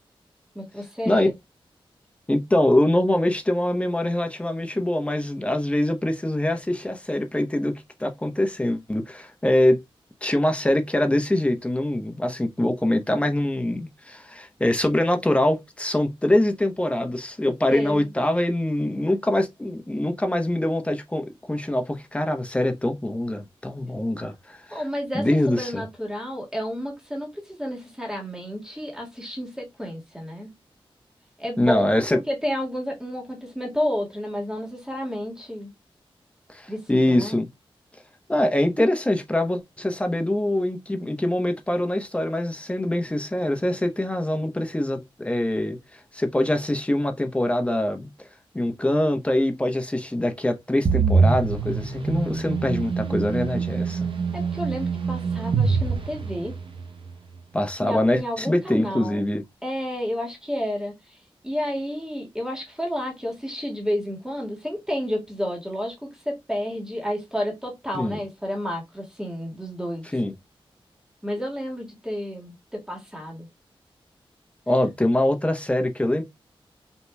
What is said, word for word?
Mas Não, você. en- então, eu normalmente tenho uma memória relativamente boa, mas às vezes eu preciso reassistir a série para entender o que está acontecendo. É, tinha uma série que era desse jeito, não, assim, vou comentar, mas não. É Sobrenatural, são treze temporadas. Eu parei na Sei. oitava e nunca mais, nunca mais me deu vontade de con- continuar, porque, cara, a série é tão longa, tão longa. Oh, mas essa Deus do céu. sobrenatural é uma que você não precisa necessariamente assistir em sequência, né? É Não, bom essa, porque tem alguns, um acontecimento ou outro, né? Mas não necessariamente precisa, né? isso. Ah, é interessante para você saber do, em que, em que momento parou na história, mas sendo bem sincero, você, você tem razão, não precisa. É, você pode assistir uma temporada em um canto, aí pode assistir daqui a três temporadas, ou coisa assim, que não, você não perde muita coisa, a verdade é essa. É porque eu lembro que passava, acho que na T V, em, Passava al- na em algum S B T, canal. inclusive. É, eu acho que era. E aí, eu acho que foi lá que eu assisti de vez em quando. Você entende o episódio, lógico que você perde a história total, né? A Sim, história macro, assim, dos dois. sim. Mas eu lembro de ter, ter passado. Ó, tem uma outra série que eu lembrei.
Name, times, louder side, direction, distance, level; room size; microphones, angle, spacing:
voice 1, 0.6-1.3 17.7-18.1 24.7-30.5 31.4-31.8 32.1-35.7 36.7-37.4 54.3-56.6 57.8-59.3 59.6-61.2 61.4-70.0 71.2-73.5, equal, 5° right, 1.7 m, -31 dB
voice 2, 2.3-9.8 10.2-24.8 25.1-25.8 31.6-32.2 36.5-37.5 38.3-45.8 46.1-48.1 48.5-54.0 57.5-59.4 67.9-68.2 70.1-70.3 74.7-76.2, left 1 dB, 10° left, 0.8 m, -24 dB
sound 1, 50.8-56.8, right 5 dB, 60° right, 0.8 m, -24 dB
5.5 x 2.9 x 2.2 m
wide cardioid pair, 85°, 10 cm